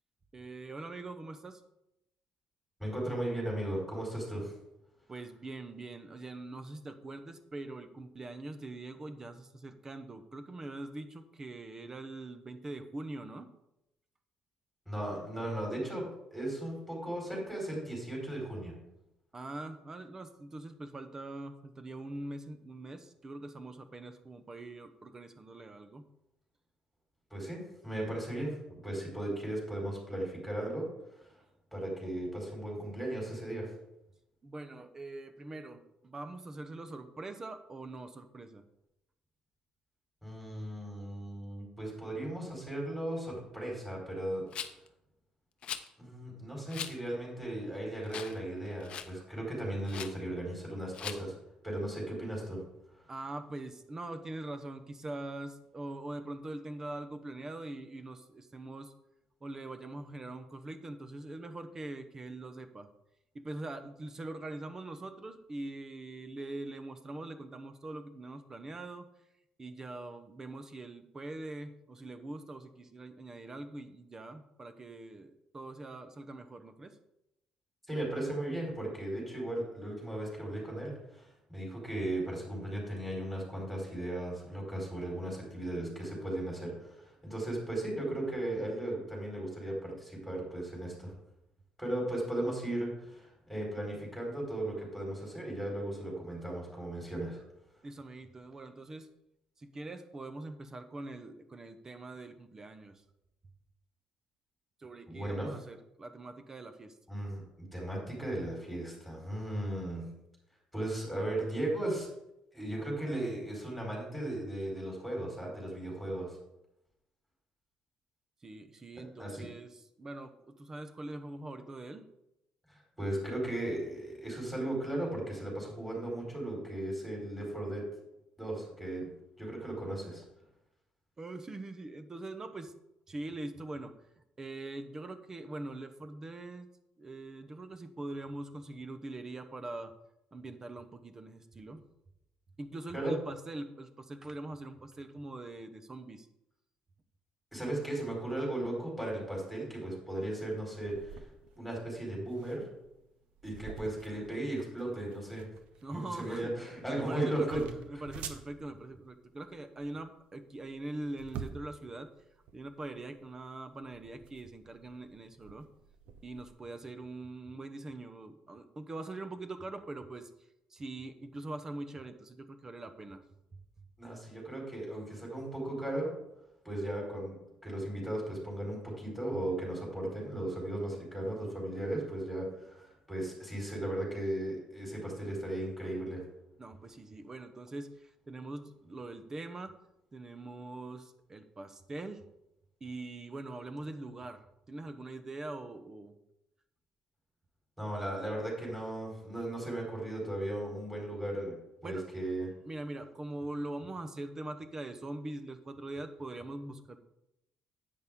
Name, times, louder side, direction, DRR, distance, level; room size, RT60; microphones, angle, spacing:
voice 1, 0.3-1.6 5.1-13.5 19.3-26.0 34.4-38.6 53.1-58.9 59.4-62.9 63.3-69.1 69.6-77.0 97.8-99.1 99.6-103.0 104.8-106.9 118.4-122.0 131.2-132.7 133.1-133.9 134.4-136.7 137.0-139.9 140.3-141.8 142.6-146.3 155.8-156.5 156.9-157.6 157.9-162.1 162.5-165.7 166.2-170.3 170.7-173.2 186.6-189.7 190.1-192.2 192.8-196.1 201.8-202.0 202.6-207.0, right 2 dB, 25° right, 10 dB, 0.8 m, -43 dB
voice 2, 2.8-4.5 14.9-18.7 27.3-31.3 31.7-33.7 40.2-44.4 46.0-51.3 51.6-52.6 53.0-53.1 77.9-91.1 91.8-97.4 105.1-105.5 107.1-107.4 107.7-110.1 110.7-112.1 112.5-116.4 119.2-119.4 122.7-127.8 128.4-129.1 129.4-130.2 142.9-143.1 147.5-151.3 151.6-152.6 153.4-155.5 155.9-157.7 174.0-176.1 176.6-177.4 177.6-186.2 197.8-201.5 201.8-202.5, right 1 dB, 5° right, -2 dB, 4.3 m, -36 dB
Rattle, 44.5-44.9 45.6-45.9 46.7-46.9 47.4-47.5 48.1-48.4 48.7-49.1 49.9-50.1 50.9-51.2, left 8 dB, 50° left, 0.7 m, -40 dB
sound 1, 150.7-166.5, right 6 dB, 85° right, 0.8 m, -50 dB
10.0 x 8.4 x 3.7 m, 0.87 s
cardioid pair, 135°, 2 cm